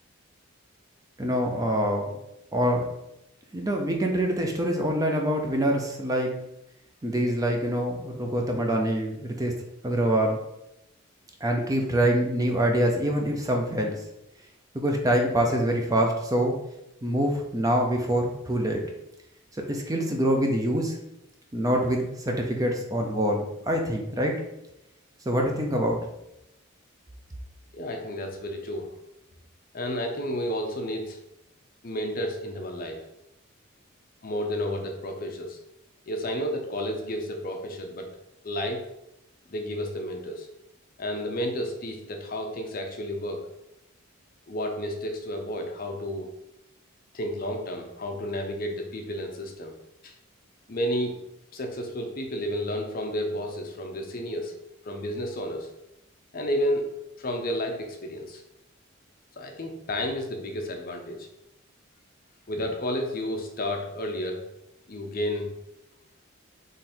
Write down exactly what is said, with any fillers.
you know uh, or you know we can read the stories online about winners like these, like you know Gautam Adani, Ritesh Agrawal, and keep trying new ideas even if some fails, because time passes very fast. So move now before too late. So skills grow with use, not with certificates on wall, I think, right? So what do you think about? Yeah, I think that's very true. And I think we also need mentors in our life more than over the professors. Yes, I know that college gives the professor, but life, they give us the mentors. And the mentors teach that how things actually work, what mistakes to avoid, how to think long term, how to navigate the people and system. Many successful people even learn from their bosses, from their seniors, from business owners, and even from their life experience. So I think time is the biggest advantage. Without college, you start earlier, you gain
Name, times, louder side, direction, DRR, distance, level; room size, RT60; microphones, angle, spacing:
voice 1, 1.2-2.2 2.5-2.8 3.5-6.3 7.0-9.5 9.8-10.4 11.4-14.0 14.7-16.6 17.0-18.8 19.7-21.0 21.5-24.3 25.3-26.0, right 1 dB, 15° right, 1 dB, 0.5 m, -25 dB
voice 2, 27.7-28.9 29.7-31.2 31.8-33.1 34.2-35.6 36.1-38.1 38.4-38.9 39.5-40.5 41.0-43.5 44.5-46.3 47.1-49.7 50.0-50.1 50.7-51.1 51.5-54.5 54.9-55.7 56.3-56.9 57.2-58.4 59.4-61.3 62.5-64.5 64.9-65.5, equal, 45° left, 3 dB, 0.6 m, -31 dB
3.9 x 3.1 x 4.3 m, 0.86 s
head